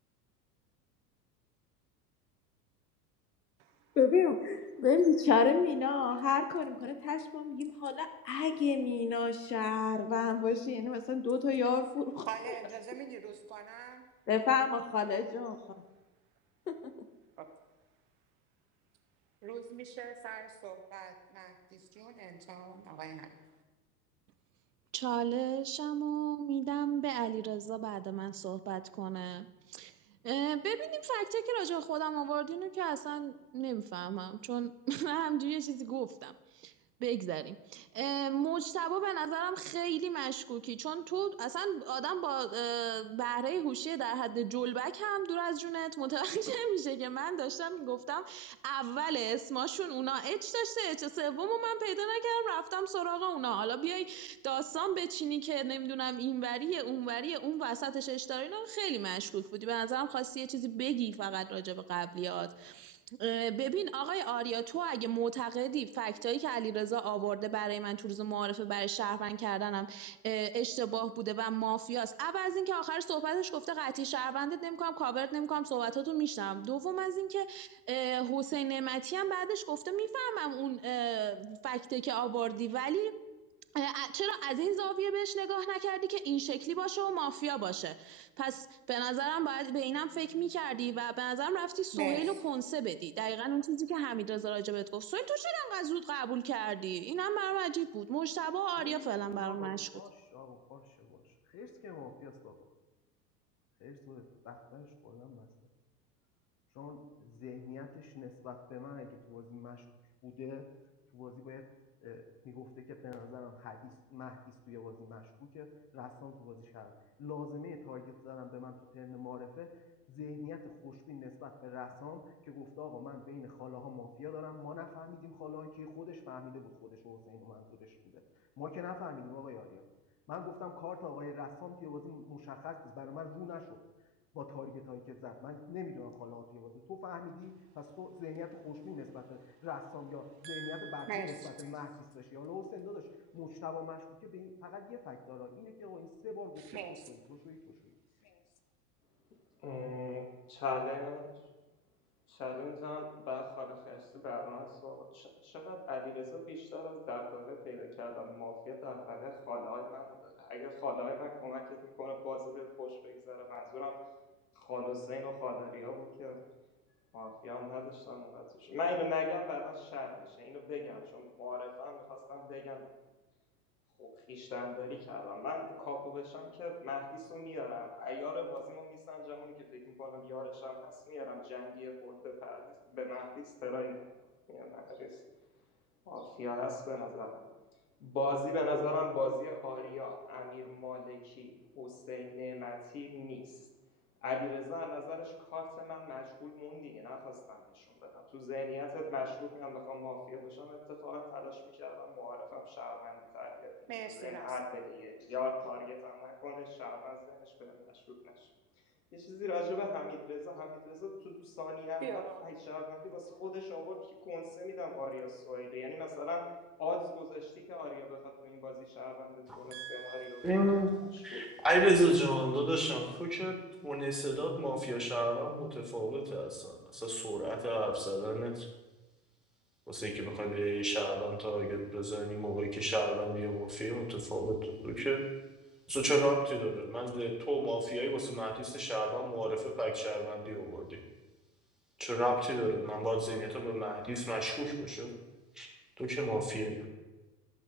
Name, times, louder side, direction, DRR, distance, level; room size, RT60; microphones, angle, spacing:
voice 1, 4.0-12.2 14.3-15.6 16.7-16.8, left 6 dB, 85° left, 9 dB, 0.8 m, -29 dB
voice 2, 12.3-14.0 17.4-17.5 19.4-23.4 91.9-92.4 140.4-141.5 146.7-147.0 203.9-204.5 212.0-212.4 219.7-220.6, right 9 dB, 45° right, 7 dB, 0.9 m, -43 dB
voice 3, 24.9-29.9 30.2-36.7 37.0-83.1 83.7-99.9, right 11 dB, 75° right, 14 dB, 0.6 m, -34 dB
voice 4, 98.7-102.6 103.8-105.5 106.7-109.8 110.2-110.7 111.1-111.7 112.0-116.9 117.2-129.8 130.3-133.8 134.3-148.0 148.2-148.4, left 6 dB, 35° left, 7 dB, 1.0 m, -46 dB
voice 5, 149.6-151.3 152.3-163.9 164.6-166.4 167.1-172.8 174.0-184.0 184.5-185.2 186.1-187.4 188.0-191.5 191.8-193.6 194.2-203.7 204.0-208.5 209.1-214.0 214.3-216.4 216.8-220.9 221.1-221.4, left 3 dB, 65° left, 1 dB, 1.9 m, -40 dB
voice 6, 220.4-220.9 221.2-223.5 223.8-228.7 229.9-235.2 235.9-241.0 242.0-245.1 245.6-245.7 246.0-246.9, right 1 dB, ahead, 0 dB, 1.8 m, -32 dB
12.5 x 5.9 x 3.8 m, 1.1 s
figure-of-eight pair, 80°, 48 cm